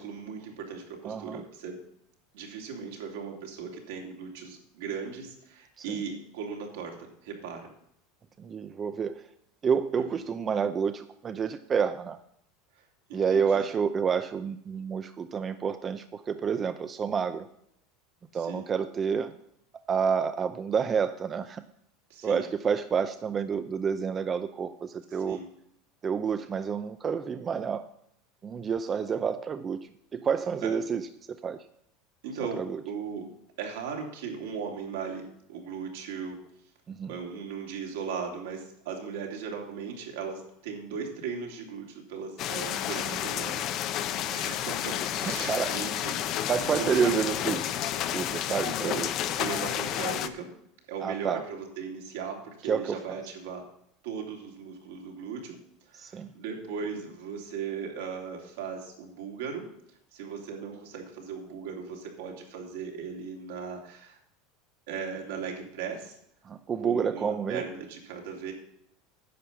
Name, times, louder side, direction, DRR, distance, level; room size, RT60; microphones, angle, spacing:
voice 1, 0.0-1.8 2.3-7.7 9.9-10.3 13.1-13.7 18.3-18.7 22.1-22.4 25.1-25.5 30.6-30.7 32.2-33.3 33.6-36.4 37.1-47.2 48.6-49.0 49.3-50.5 50.9-53.6 54.0-55.6 55.9-59.7 60.1-64.2 64.9-66.2 66.8-68.5, right 6 dB, 80° right, 0 dB, 2.9 m, -38 dB
voice 2, 1.0-1.4 5.8-6.0 8.4-9.3 9.6-12.2 13.1-17.5 18.3-19.4 19.9-21.6 22.2-25.4 26.0-27.9 28.4-31.6 32.6-32.8 36.9-37.1 43.1-43.2 45.1-45.8 46.5-47.7 48.1-49.1 51.0-51.4 52.7-53.2 55.9-56.3 66.4-67.6, right 6 dB, 30° right, 10 dB, 0.6 m, -29 dB
sound 1, 42.4-50.3, left 11 dB, 50° left, 0.8 m, -31 dB
10.0 x 5.7 x 8.1 m, 0.73 s
supercardioid pair, 105°, 0 cm